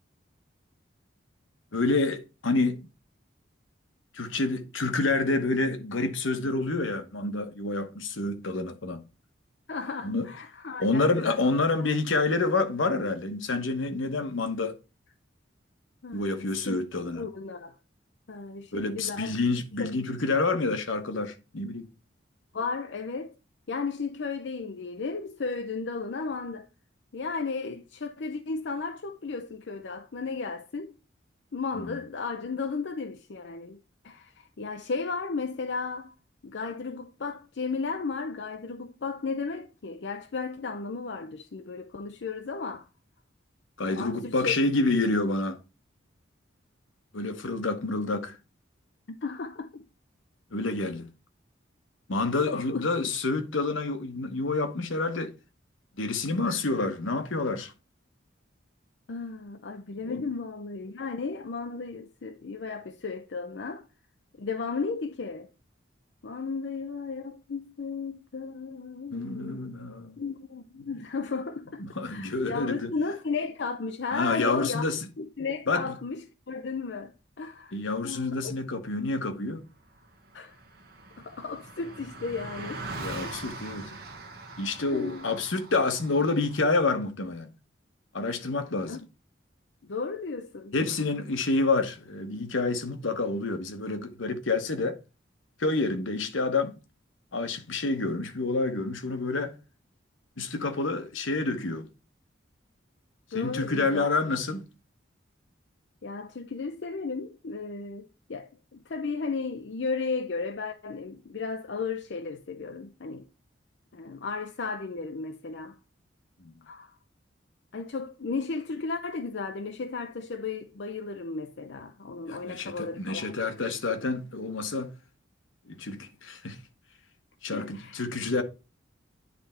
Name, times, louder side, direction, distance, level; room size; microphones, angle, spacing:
voice 1, 1.7-2.9 4.1-9.0 10.0-10.3 10.8-14.8 16.1-17.2 18.7-21.9 31.7-32.0 43.8-45.6 47.1-48.4 50.5-51.1 52.1-55.3 56.0-57.7 60.0-60.2 69.1-70.2 70.8-70.9 71.8-72.9 74.1-75.0 75.7-76.0 77.7-79.6 82.9-83.9 84.6-87.5 88.1-89.0 90.7-95.0 95.6-96.8 97.3-99.5 100.4-101.9 103.3-104.7 116.4-116.5 122.3-124.9 125.7-126.6 127.4-128.4, left 3 dB, 85° left, 1.1 m, -28 dB
voice 2, 9.7-11.4 16.0-16.8 17.1-17.8 18.3-19.4 19.8-19.9 22.5-23.3 23.7-26.7 27.1-30.9 31.5-33.8 34.0-36.2 36.4-42.9 43.9-44.6 49.1-49.8 52.5-52.8 56.4-56.6 59.1-63.8 64.4-65.5 66.2-69.7 70.2-74.8 75.2-77.8 78.0-78.5 80.3-80.6 81.2-82.8 83.2-83.5 84.9-85.3 88.9-89.0 89.8-90.7 103.3-104.1 106.0-113.2 113.9-115.8 116.6-117.0 117.7-123.4 127.5-128.0, left 4 dB, 65° left, 0.5 m, -34 dB
Car passing by, 79.5-79.6 79.8-86.6, right 3 dB, 50° right, 1.3 m, -42 dB
9.9 x 3.4 x 4.2 m
head